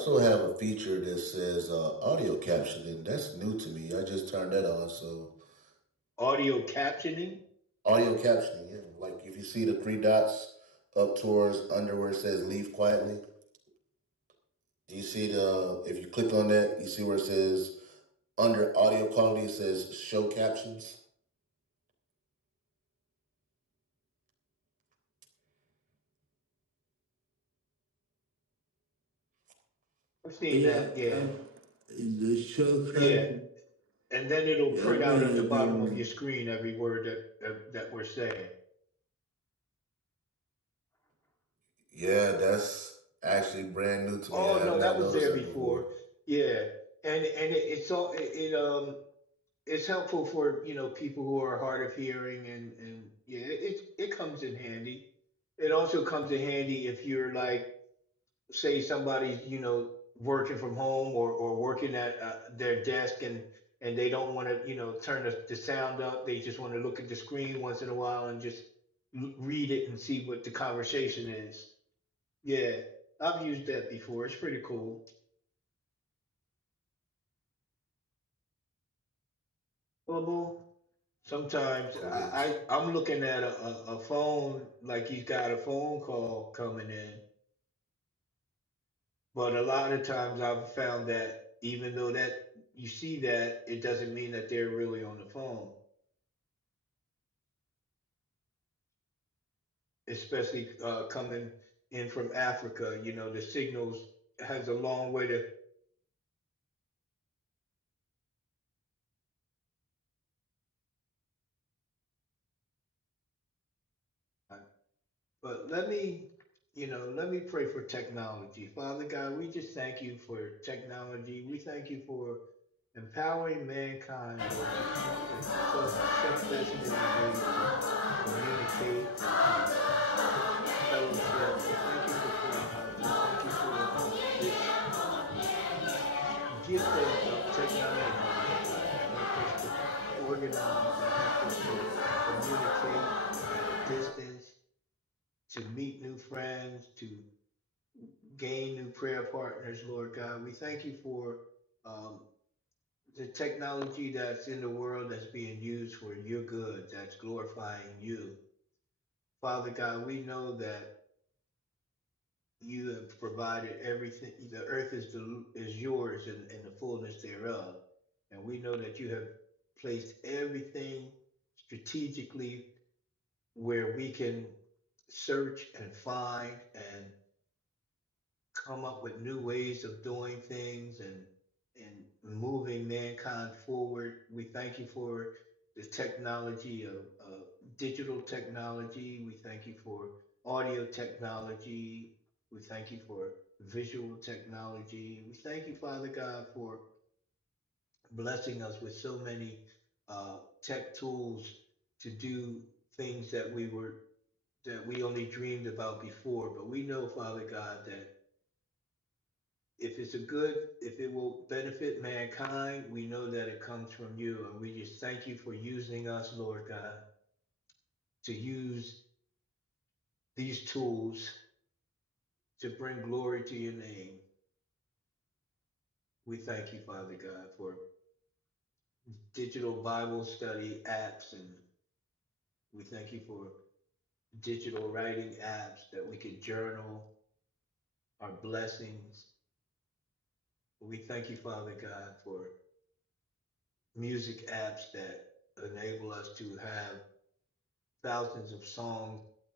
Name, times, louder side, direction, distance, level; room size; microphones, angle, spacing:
voice 1, 0.0-5.3 7.8-10.5 11.0-13.2 14.9-17.7 18.4-20.9 41.9-42.9 43.2-45.2 45.6-45.8 82.1-82.3, right 2 dB, 40° right, 3.7 m, -29 dB
voice 2, 6.2-7.4 30.2-31.3 32.9-33.3 34.1-38.5 44.3-46.7 47.0-49.0 49.7-55.0 55.6-57.6 58.5-59.9 60.2-63.4 63.8-68.6 69.1-71.7 72.4-72.8 73.2-75.0 80.1-80.5 81.2-87.2 89.3-91.3 91.6-92.3 92.7-95.7 100.1-101.5 101.9-104.0 104.4-105.4 114.5-114.6 115.4-116.3 116.8-122.4 122.9-127.7 128.2-129.7 130.2-130.6 130.9-133.9 134.4-135.2 136.5-141.8 142.2-143.1 143.5-144.5 145.5-147.2 147.9-151.4 151.8-152.2 153.1-158.3 159.4-160.9 162.6-167.8 168.3-169.3 169.8-171.1 171.7-172.6 173.6-174.5 175.1-177.1 178.5-181.2 181.8-185.3 185.8-190.1 190.4-192.1 192.5-193.3 193.6-196.8 198.1-199.6 200.1-201.5 202.0-202.6 203.0-203.9 204.6-208.1 209.8-217.0 218.2-218.9 220.4-221.4 222.6-224.2 226.3-227.8 229.1-231.6 232.7-233.5 234.3-237.0 238.2-239.2 240.8-242.5 244.0-245.2 245.6-247.0 248.0-249.2, equal, 15° left, 1.9 m, -36 dB
voice 3, 30.5-31.3 31.9-33.2 34.7-36.0, right 2 dB, 65° right, 2.7 m, -28 dB
sound 1, 124.4-144.1, left 3 dB, 65° left, 3.1 m, -32 dB
17.5 x 12.5 x 3.7 m
head